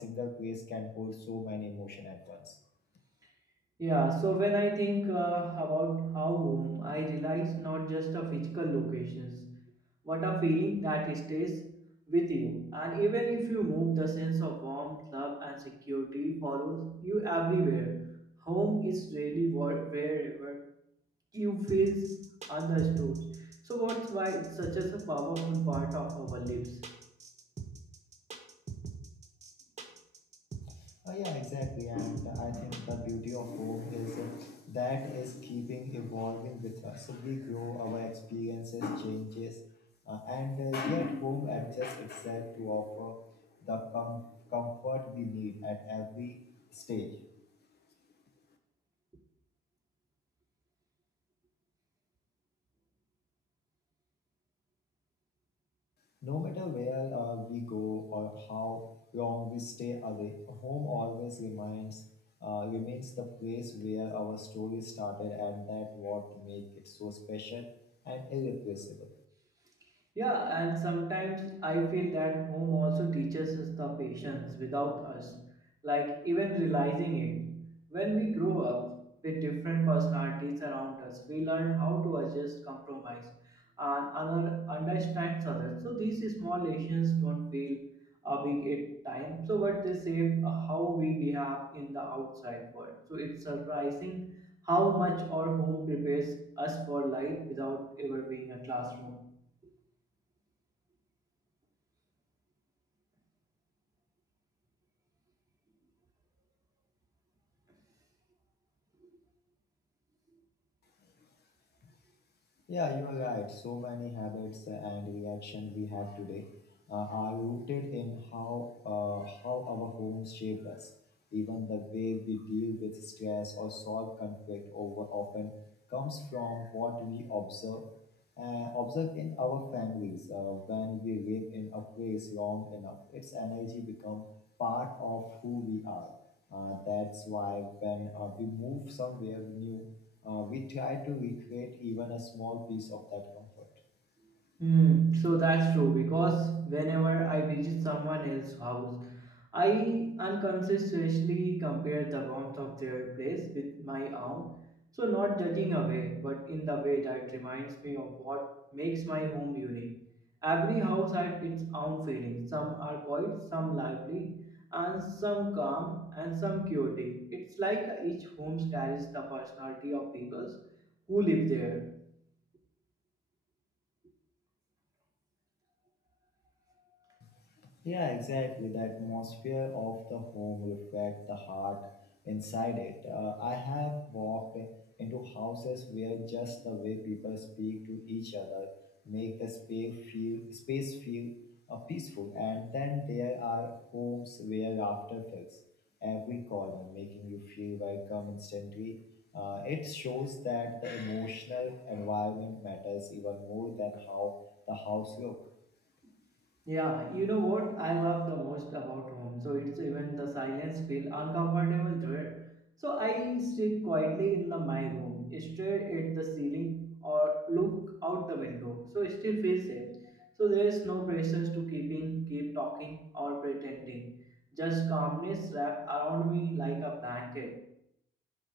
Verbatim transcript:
single place can hold so many emotion at once. Yeah, so when I think uh, about how home, I realize not just a physical locations, but a feeling that stays with you. And even if you move, the sense of warmth, love, and security follows you everywhere. Home is really where- wherever you feel understood. So what's why it's such as a powerful part of our lives? Oh, yeah, exactly. And I think the beauty of home is uh, that is keeping evolving with us. So we grow, our experiences changes, uh, and uh, yet home adjusts itself to offer the com- comfort we need at every stage. No matter where uh, we go or how long we stay away, home always reminds uh, remains the place where our story started, and that what make it so special and irreplaceable. Yeah, and sometimes I feel that home also teaches us the patience without us, like even realizing it. When we grow up with different personalities around us, we learn how to adjust, compromise, and under, understand others. So these small lessons don't feel a big at time, so but they shape how we behave in the outside world. So it's surprising how much our home prepares us for life without ever being a classroom. Yeah, you are right. So many habits and reaction we have today uh, are rooted in how uh, how our homes shaped us. Even the way we deal with stress or solve conflict over often comes from what we observe uh, observe in our families. Uh, when we live in a place long enough, its energy become part of who we are. Uh, that's why when uh, we move somewhere new, uh, we try to recreate even a small piece of that comfort. Hmm, so that's true because whenever I visit someone else's house, I unconsciously compare the warmth of their place with my own. So, not judging away, but in the way that reminds me of what makes my home unique. Every house had its own feelings. Some are quiet, some lively, and some calm, and some chaotic. It's like each home carries the personality of people who live there. Yeah, exactly. The atmosphere of the home reflects the heart inside it. Uh, I have walked into houses where just the way people speak to each other make the space feel space feel uh, peaceful. And then there are homes where laughter fills every corner, making you feel welcome instantly. Uh, it shows that the emotional environment matters even more than how the house looks. Yeah, you know what I love the most about home. So it's even the silence feel uncomfortable there. So I sit quietly in the my room, stare at the ceiling or look out the window. So it still feels safe. So there's no pressures to keeping keep talking or pretending. Just calmness wrapped around me like a blanket.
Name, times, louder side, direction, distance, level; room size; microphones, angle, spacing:
voice 1, 0.0-2.6 30.8-39.6 40.1-43.2 43.6-46.4 46.7-47.2 56.2-58.8 59.1-62.0 62.4-67.7 68.0-69.1 112.7-116.5 116.9-120.9 121.3-125.5 125.9-127.8 128.4-134.3 134.6-136.1 136.5-139.9 140.2-143.7 177.6-181.9 182.2-184.7 185.0-188.7 189.0-191.3 191.7-195.6 196.0-199.0 199.3-204.3 204.7-205.4, left 4 dB, 55° left, 1.1 m, -37 dB
voice 2, 3.8-9.6 10.0-11.7 12.1-18.1 18.4-20.6 21.3-22.2 22.5-26.9 70.2-75.5 75.8-83.3 83.8-87.8 88.2-94.4 94.6-99.3 144.6-154.6 154.9-159.9 160.4-170.6 171.1-172.0 206.7-212.5 212.8-220.1 220.4-224.2 224.6-227.6, right 3 dB, 20° right, 2.5 m, -32 dB
sound 1, 21.7-33.4, right 5 dB, 35° right, 1.5 m, -42 dB
10.0 x 3.9 x 6.0 m
cardioid pair, 90°, 20 cm